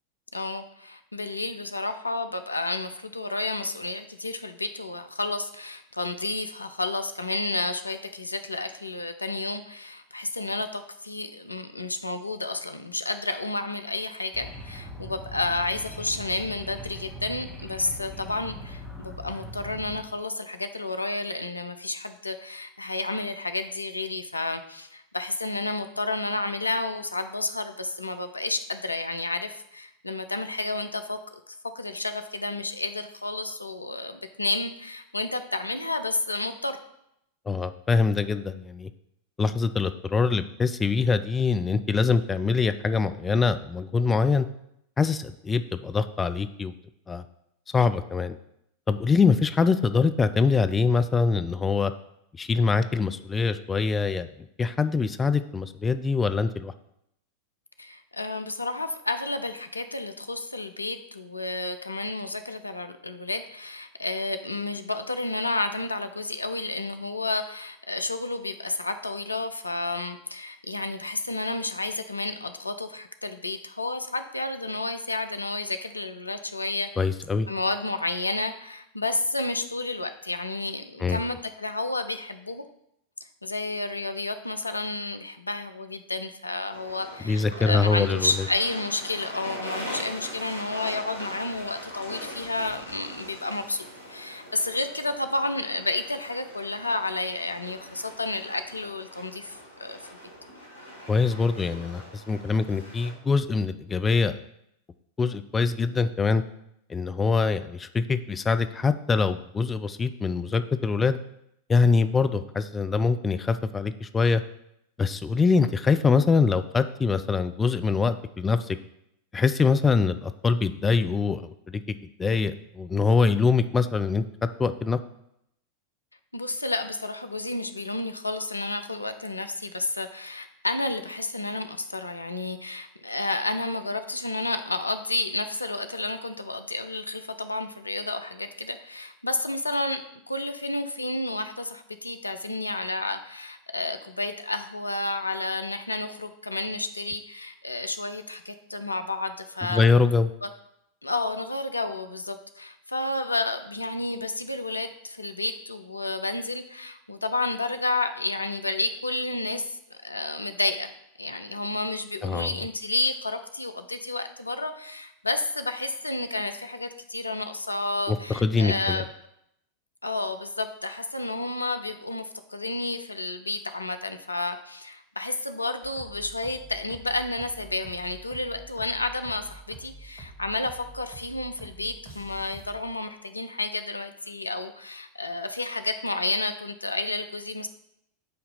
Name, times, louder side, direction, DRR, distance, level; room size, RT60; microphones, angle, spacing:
voice 1, 0.3-31.4 31.7-36.8 57.8-76.9 77.5-82.6 83.4-100.0 126.3-149.8 150.4-150.5 151.0-160.9 161.2-169.1 170.0-187.7, left 2 dB, 80° left, 9 dB, 0.5 m, -31 dB
sound 1, 14.3-20.0, equal, ahead, 1.2 m, -41 dB
voice 2, 37.5-38.9 39.4-44.5 45.0-46.7 47.1-47.2 47.7-48.4 48.9-51.9 52.4-56.7 77.0-77.5 81.0-81.2 87.2-88.3 101.1-104.4 105.2-106.4 106.9-111.2 111.7-114.4 115.0-118.8 119.3-121.8 122.2-124.2 124.6-125.0 149.7-150.3 162.2-162.5 168.1-169.0, left 4 dB, 15° left, 10 dB, 0.3 m, -24 dB
sound 2, 86.7-103.1, left 1 dB, 80° right, 1.8 m, -41 dB
sound 3, 175.8-182.8, right 3 dB, 35° right, 2.4 m, -47 dB
8.4 x 2.8 x 5.8 m, 0.77 s
figure-of-eight pair, 90°, 0 cm